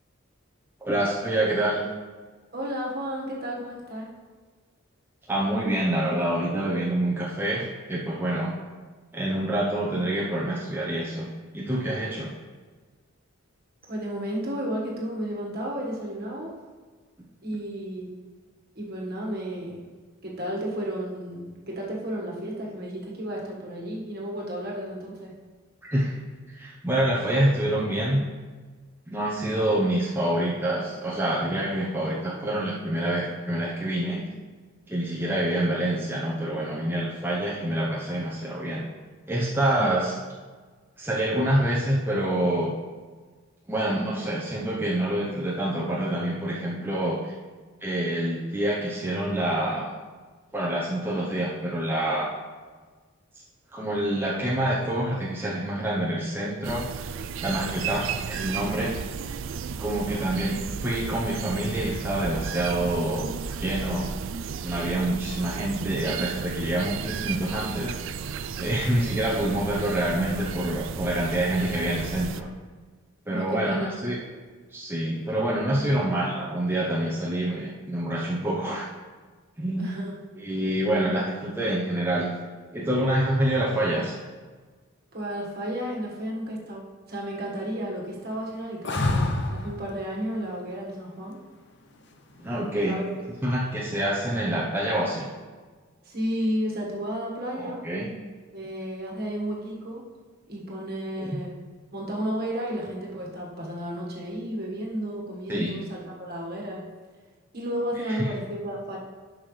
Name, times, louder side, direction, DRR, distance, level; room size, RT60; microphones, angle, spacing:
voice 1, 0.8-1.8 5.3-8.5 9.1-12.3 25.8-26.1 26.5-28.2 29.1-34.2 34.9-38.9 39.3-40.1 41.0-42.7 43.7-47.4 47.8-49.9 50.5-52.3 53.7-58.9 59.8-63.3 63.6-64.1 64.6-68.0 68.6-72.5 73.3-74.2 74.7-78.9 79.6-79.9 80.3-82.3 82.7-84.2 92.4-93.0 93.4-95.3 97.5-98.1 101.2-101.4 105.5-105.8 108.0-108.3, right 1 dB, 10° right, -6 dB, 0.8 m, -27 dB
voice 2, 2.5-4.2 13.9-16.6 17.4-18.1 18.7-19.9 20.2-25.4 39.8-40.0 73.3-73.9 79.8-80.2 85.1-91.4 92.9-93.1 96.0-97.8 98.5-100.0 100.5-101.6 101.9-106.9 107.5-109.0, equal, 45° right, -3 dB, 1.6 m, -32 dB
sound 1, 56.6-72.4, right 6 dB, 65° right, 0.4 m, -34 dB
sound 2, 88.9-89.8 92.4-93.0, left 2 dB, 55° left, 0.8 m, -26 dB
10.5 x 6.2 x 3.2 m, 1.5 s
head